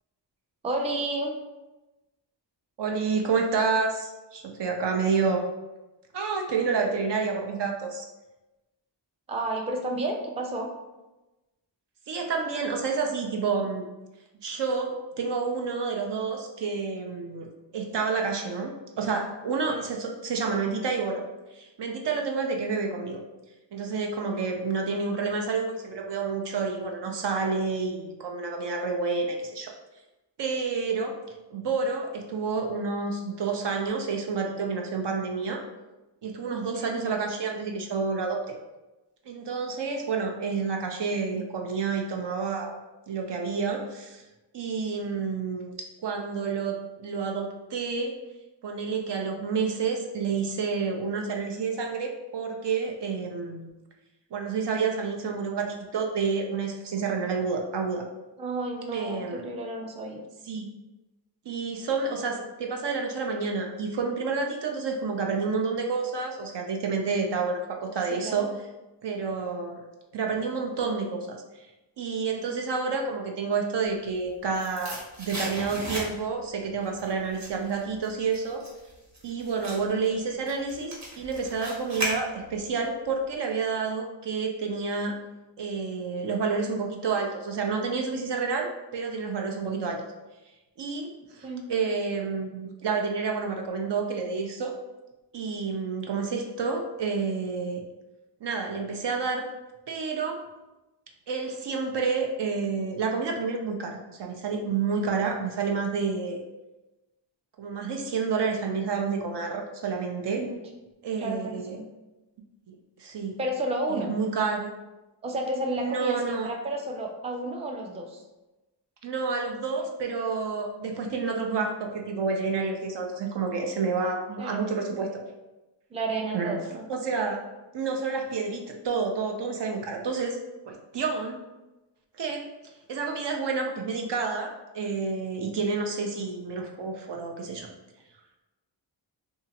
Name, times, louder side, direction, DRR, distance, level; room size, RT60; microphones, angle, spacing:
voice 1, 0.6-1.4 9.3-10.7 19.7-19.9 36.5-37.0 58.4-60.2 68.2-68.4 91.4-91.7 110.4-110.6 111.2-111.9 113.4-114.2 115.2-118.2 124.4-124.7 125.9-127.0, right 1 dB, 15° right, 1 dB, 0.4 m, -31 dB
voice 2, 2.8-5.4 6.1-8.1 12.1-13.9 14.4-17.5 17.7-21.2 21.5-23.2 23.7-29.7 30.4-31.2 31.5-35.6 36.2-38.6 39.3-42.8 43.1-44.2 44.5-45.8 46.0-48.2 48.6-53.7 54.3-58.1 58.9-59.4 60.4-60.7 61.5-68.5 69.0-69.8 70.1-71.4 72.0-78.6 79.2-85.2 85.6-90.1 90.8-94.7 95.3-97.8 98.4-99.4 99.9-100.4 101.3-106.4 107.6-110.4 111.0-111.8 112.7-113.4 113.9-114.7 115.8-116.5 119.0-125.2 126.3-126.5 126.9-127.4 127.7-130.4 130.7-131.4 132.2-132.5 132.9-137.7, right 4 dB, 65° right, 2 dB, 0.5 m, -29 dB
sound 1, 74.1-76.5 76.8-82.7 83.0-83.1, equal, 35° right, 1.0 m, -37 dB
2.7 x 2.4 x 2.7 m, 1.0 s
cardioid pair, 55°, 45 cm